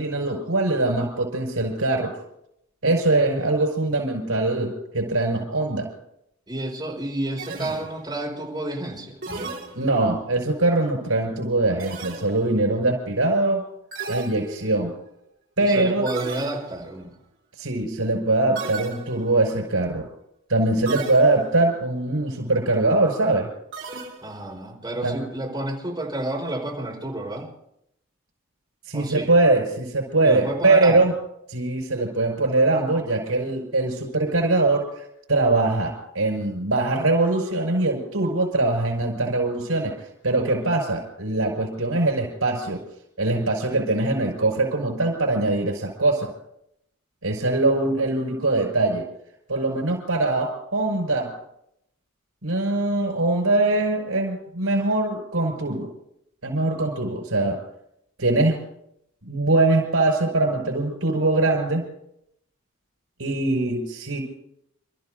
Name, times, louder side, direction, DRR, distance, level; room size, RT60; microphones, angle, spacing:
voice 1, 0.0-2.2 2.8-5.9 9.7-13.6 14.1-14.9 15.6-16.1 17.6-20.1 20.5-23.5 25.0-25.2 28.9-31.1 31.5-42.8 43.2-46.3 47.2-49.0 49.5-51.3 52.4-55.9 56.4-57.6 58.2-58.6 59.2-61.8 63.2-64.2, right 2 dB, 90° right, -1 dB, 6.1 m, -22 dB
voice 2, 6.5-9.2 15.6-17.1 24.2-27.5 28.9-29.3 30.2-31.0, right 1 dB, 20° right, -2 dB, 4.3 m, -30 dB
sound 1, 7.4-8.2 9.2-10.2 11.8-12.6 13.9-14.9 16.1-16.9 18.6-19.5 20.9-21.7 23.7-24.6, right 4 dB, 55° right, 3.9 m, -36 dB
30.0 x 14.0 x 2.7 m, 0.76 s
head